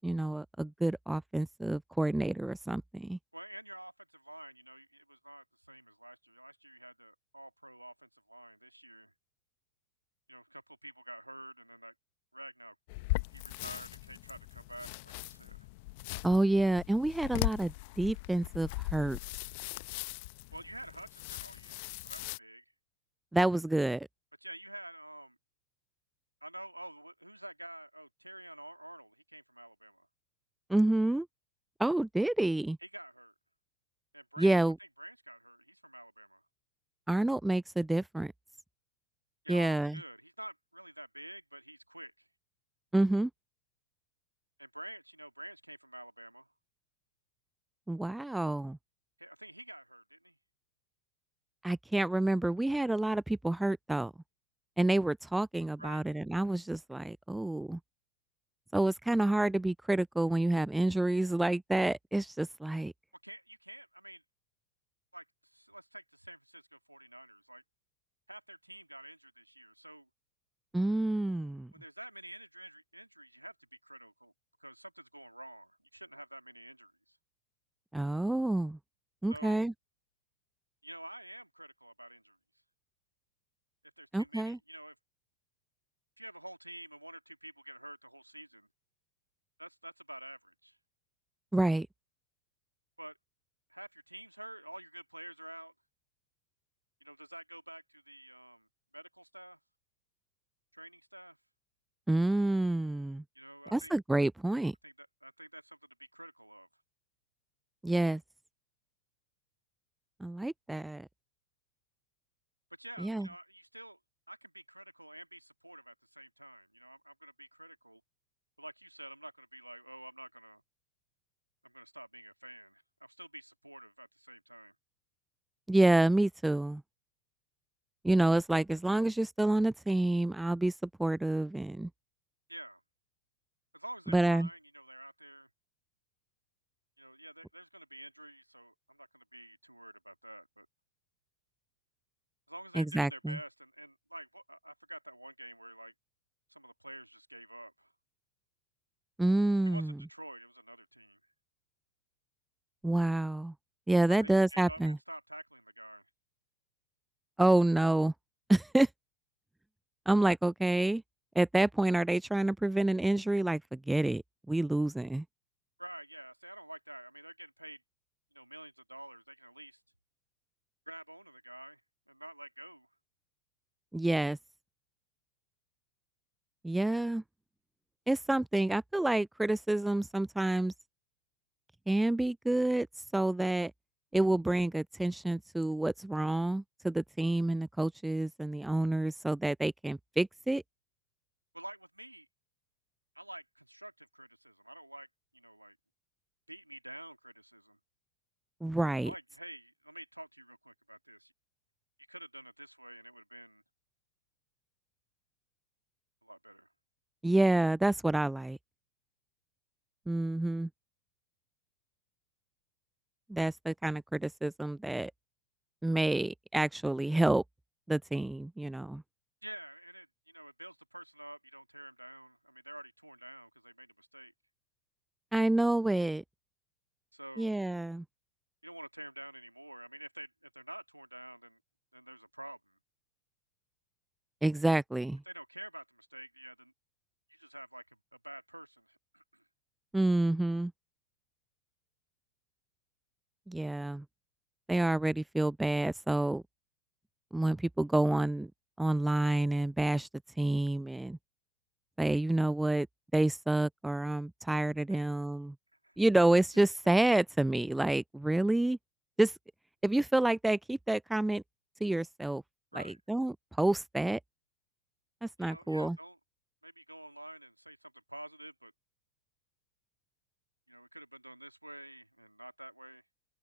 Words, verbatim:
you know, a a good offensive coordinator or something. Well, and your offensive line, you know, it was not the same as last year. Last year you had the all-pro offensive line. This year, you know, a couple of people got hurt, and then that Ragnow kid, they tried to come back. Oh, yeah, and we had a lot of defensive hurt. Well, you had Hudson, which was big. That was good. But yeah, you had um, I know. Oh, wh- who's that guy? Oh, Terrion Ar- Arnold. He came from Alabama. Mhm. Oh, did he? He got hurt. And Branch, I Yeah, think Branch got hurt. He's from Alabama. Arnold makes a difference. Yeah, he's really Yeah. good. He's not really that big, but he's quick. Mhm. And Branch, you know, Branch came from Alabama. Wow. He- I think he got hurt, didn't he? I can't remember. We had a lot of people hurt, though, and they were talking about Really? it, and I was just like, "Oh." So it's kinda hard to be critical when you have injuries like that. It's just like Well, can't you can't? I mean, like, s- let's take the San Francisco 49ers. Like, half their team got injured this year. So mm. when there's that many injury, injuries, you have to be critical because something's going wrong. You shouldn't have that many injuries. Oh, But okay, you know, I am critical about injuries. If there's too many, okay. you know, if if you have a whole team and one or two people get hurt the whole season, that's that's about average. Right. But half your team's hurt, all your good players are out. You know, does that go back to the um, medical staff, training staff? Mm. You know, I That's think a great I point. think that I think that's something to be critical of. Yes. I like that. But yeah, you Yeah. know, you still I can be critical and be supportive at the same time. You know, I'm, I'm going to be critical, but like you said, I'm not going to be like, oh, I'm not going to I'm going to stop being a fan. I'll still be supportive at the same time. Yeah, me too. You know, it's like, as long as you're still on the team, I'll be supportive and Yeah, as long as they're but, uh trying, you know, they're out there. You know, yeah, there, there's going to be injuries, so I'm not going to be too worried about that. But as long as they're giving their exactly. best, and, and like what, I I forgot that one game where like some of the players just gave up. It wasn't Mm. Detroit; it was another team. Wow. Yeah, that They does stopped. They happen. stopped tackling the guy. Oh, no. I'm like, "Okay." At that point, are they trying to prevent an injury? Like, forget it. We losing. Right? Yeah. See, I don't like that. I mean, they're getting paid, you know, millions of dollars. They can at least grab onto the guy and not let go. Yes. Yeah. It's something. I feel like criticism sometimes can be good so that it will bring attention to what's wrong to the team and the coaches and the owners so that they can fix it. But like with me, I like constructive criticism. I don't like, you know, like beat me down criticism. I Right. like, hey, let me talk to you real quick about this. You could have done it this way, and it would have been a lot better. Yeah, that's what I like. Mhm. That's the kind of criticism that may actually help the team, you know? Yeah, and it, you know, it builds the person up. You don't tear them down. I mean, they're already torn down because they made a mistake. I know it. So Yeah. you don't want to tear them down anymore. I mean, if they if they're not torn down, then then there's a problem. If Exactly. they don't care about the mistake, yeah, then you just have like a, a bad person. Mhm. Yeah. They already feel bad, so when people go on online and bash the team and say, "You know what? They suck," or "I'm tired of them." You know, it's just sad to me, like, really? Just if you feel like that, keep that comment to yourself. Like, don't post that. That's not Well, yeah, cool. don't maybe go online and say something positive, but you know, it could have been done this way and not that way.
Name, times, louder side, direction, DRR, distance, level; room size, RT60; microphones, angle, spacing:
voice 1, 0.0-3.2 16.2-19.2 23.3-24.1 30.7-31.3 31.8-32.8 34.4-34.8 37.1-38.3 39.5-40.0 42.9-43.3 47.9-48.8 51.6-54.1 54.8-57.8 58.7-62.9 70.7-71.7 77.9-78.8 79.2-79.7 84.1-84.6 91.5-91.9 102.1-103.2 103.7-104.7 107.8-108.2 110.2-111.1 113.0-113.3 125.7-126.8 128.0-131.9 134.1-134.5 142.7-143.4 149.2-149.9 152.8-153.5 153.9-155.0 157.4-158.1 158.5-158.9 160.1-161.0 161.4-164.2 164.5-165.2 173.9-174.4 176.6-177.2 178.1-180.7 181.9-182.9 183.1-183.7 184.1-190.6 198.6-199.1 207.2-208.6 210.1-210.7 213.3-215.1 215.8-217.4 217.9-219.0 225.3-226.2 227.4-228.0 234.4-235.2 239.9-240.7 243.5-244.0 244.7-246.4 247.3-248.5 248.8-250.1 250.4-251.2 252.0-252.9 253.1-255.5 256.0-258.8 259.2-259.3 259.8-261.4 261.8-262.4 262.8-264.2 265.2-266.0, right 2 dB, 5° right, 0.5 m, -28 dB
voice 2, 3.3-9.1 10.3-11.9 12.3-12.8 13.3-15.7 20.5-22.6 24.4-25.4 26.4-30.1 32.8-33.3 34.1-36.4 39.4-42.3 44.6-46.5 49.2-50.4 55.8-56.0 63.2-64.2 65.1-67.6 68.3-70.1 71.7-73.6 73.8-74.3 74.6-77.2 79.3-79.6 80.8-82.4 84.0-85.0 86.2-88.7 89.6-90.8 93.0-93.1 93.7-95.7 97.0-98.7 98.9-99.6 100.7-101.4 103.3-103.9 104.8-106.7 112.7-114.0 114.3-118.0 118.6-120.6 121.6-124.7 132.5-132.8 133.7-135.5 137.0-140.7 142.5-145.9 146.5-147.9 149.6-151.2 154.1-156.1 165.8-167.8 168.3-169.8 170.9-171.8 172.1-172.9 191.5-192.3 193.1-195.1 195.3-195.8 196.5-197.8 199.0-201.3 202.1-203.6 206.2-206.7 219.4-224.3 227.1-227.5 228.6-231.6 231.9-232.8 235.3-236.7 237.3-239.4 254.9-255.1 255.8-256.0 262.7-263.0 265.4-266.2 266.6-268.7 270.7-273.0, right 1 dB, 85° right, 2.4 m, -49 dB
sound 1, 12.9-22.4, left 25 dB, 50° left, 1.0 m, -39 dB
open air
figure-of-eight pair, 90°, 0 cm